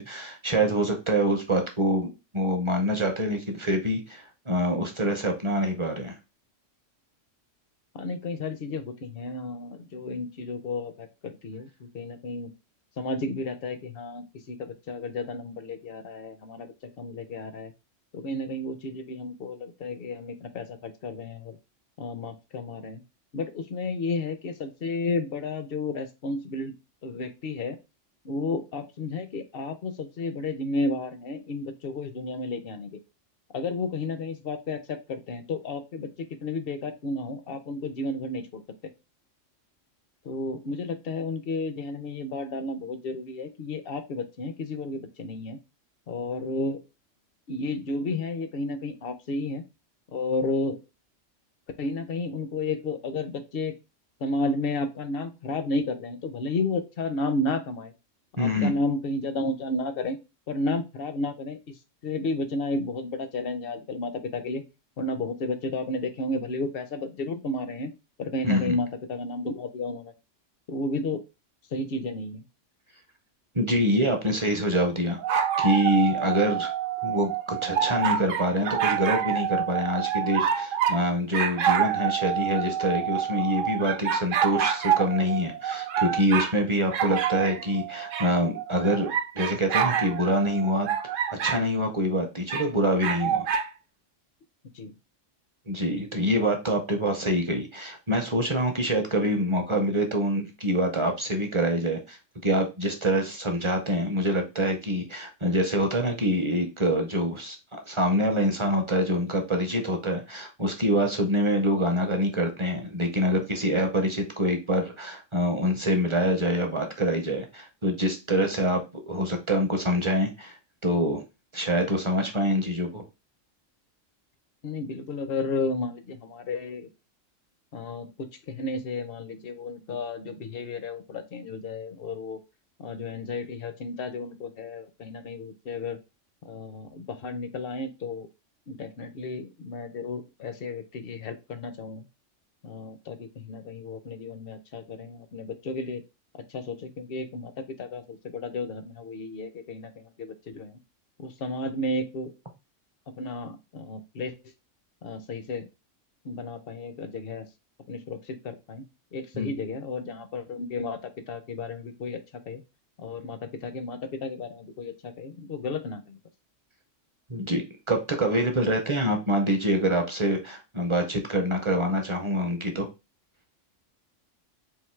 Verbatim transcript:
शायद हो सकता है उस बात को वो मानना चाहते हैं, लेकिन फिर भी अ, उस तरह से अपना नहीं पा रहे हैं। हाँ नहीं, कई सारी चीज़ें होती हैं अ, जो इन चीज़ों को अफेक्ट करती है कि कहीं ना कहीं सामाजिक भी रहता है कि हाँ किसी का बच्चा अगर ज़्यादा नंबर लेके आ रहा है, हमारा बच्चा कम लेके आ रहा है, तो कहीं ना कहीं वो चीज़ें भी हमको लगता है कि हम इतना पैसा खर्च कर रहे हैं और मार्क्स कम आ रहे हैं। बट उसमें ये है कि सबसे बड़ा जो रेस्पॉन्सिबल व्यक्ति है, वो आप समझें कि आप सबसे बड़े जिम्मेवार हैं इन बच्चों को इस दुनिया में लेके आने के। अगर वो कहीं ना कहीं इस बात को एक्सेप्ट करते हैं तो आपके बच्चे कितने भी बेकार क्यों ना हो, आप उनको जीवन भर नहीं छोड़ सकते। तो मुझे लगता है उनके जहन में ये बात डालना बहुत ज़रूरी है कि ये आपके बच्चे हैं, किसी और के बच्चे नहीं हैं। और ये जो भी हैं ये कहीं ना कहीं आपसे ही हैं। और कहीं ना कहीं उनको एक, अगर बच्चे समाज में आपका नाम खराब नहीं कर रहे हैं तो भले ही वो अच्छा नाम ना कमाए, आपका हम्म। नाम कहीं ज़्यादा ऊंचा ना करें, पर नाम खराब ना करें, इससे भी बचना एक बहुत बड़ा चैलेंज है आजकल माता पिता के लिए। वरना बहुत से बच्चे तो आपने देखे होंगे, भले वो पैसा ब- जरूर कमा रहे हैं पर कहीं ना कहीं हम्म। माता पिता का नाम डुबा दिया उन्होंने, तो वो भी तो सही चीज़ें नहीं है। जी, ये आपने सही सुझाव दिया कि अगर वो कुछ अच्छा नहीं कर पा रहे हैं तो कुछ गलत भी नहीं कर पा रहे हैं। आज के देश अ, जो जीवन है, शैली है जिस तरह की, उसमें ये भी बात एक संतोष से कम नहीं है। क्योंकि उसमें भी आपको लगता है कि अ, अगर जैसे कहते हैं ना कि बुरा नहीं हुआ, अच्छा नहीं हुआ कोई बात नहीं, चलो बुरा भी नहीं हुआ। जी। जी, तो ये बात तो आपने बहुत सही कही। मैं सोच रहा हूँ कि शायद कभी मौका मिले तो उनकी बात आपसे भी कराई जाए, क्योंकि आप जिस तरह से समझाते हैं मुझे लगता है कि जैसे होता है ना कि एक जो स- सामने वाला इंसान होता है जो उनका परिचित होता है, उसकी बात सुनने में लोग आनाकानी करते हैं, लेकिन अगर किसी अपरिचित को एक बार अ, उनसे मिलाया जाए या बात कराई जाए, तो जिस तरह से आप हो सकता है उनको समझाएं, तो शायद वो समझ पाए इन चीज़ों को। नहीं बिल्कुल, अगर मान लीजिए हमारे अ, कुछ कहने से मान लीजिए वो उनका जो बिहेवियर है वो थोड़ा चेंज हो जाए, और वो अ, जो एनजाइटी है, चिंता जो उनको है, कहीं ना कहीं वो उससे अगर अ, बाहर निकल आए तो डेफिनेटली मैं ज़रूर ऐसे व्यक्ति की हेल्प करना चाहूँगा। अ, ताकि कहीं ना कहीं वो अपने जीवन में अच्छा करें, अपने बच्चों के लिए अच्छा सोचें। क्योंकि एक माता पिता का सबसे बड़ा जो धर्म है वो यही है कि कहीं ना कहीं उनके बच्चे जो हैं वो समाज में एक अपना प्लेस सही से बना पाएँ, एक जगह अपनी सुरक्षित कर पाएँ, एक सही जगह, और जहाँ पर उनके माता पिता के बारे में भी कोई अच्छा कहे, और माता पिता के माता पिता के बारे में भी कोई अच्छा कहे, उनको गलत ना कहे बस। जी, कब तक अवेलेबल रहते हैं आप? मान लीजिए अगर आपसे बातचीत करना करवाना चाहूँ मैं उनकी तो।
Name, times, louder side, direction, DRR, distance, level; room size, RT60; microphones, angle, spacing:
voice 1, 0.0-6.1 58.4-58.7 68.4-68.7 73.5-76.7 77.0-93.4 95.7-102.2 102.4-120.5 120.8-121.2 121.5-123.0 159.3-159.5 167.3-172.9, equal, 30° right, 3 dB, 0.6 m, -26 dB
voice 2, 7.9-12.5 13.0-17.7 18.1-21.6 22.0-23.0 23.3-26.7 27.0-27.8 28.2-33.0 33.5-38.6 40.2-45.6 46.1-46.8 47.5-49.6 50.1-50.8 51.8-53.8 54.2-57.9 58.4-60.2 60.5-64.6 65.0-67.9 68.2-70.1 70.7-71.2 71.7-72.5 94.7-94.9 124.6-126.9 127.7-132.4 132.8-136.0 136.4-138.3 138.7-142.1 142.6-146.0 146.5-150.8 151.2-152.3 153.2-154.3 155.0-155.7 156.2-157.5 157.9-158.8 159.1-161.0 161.3-162.2 162.5-162.6 163.0-166.2, left 2 dB, 60° left, 10 dB, 0.7 m, -32 dB
sound 1, 75.2-81.0 81.3-86.5 86.9-91.6 92.5-93.7, right 8 dB, 85° right, 1.0 m, -27 dB
3.8 x 2.6 x 4.3 m, 0.27 s
omnidirectional pair, 1.3 m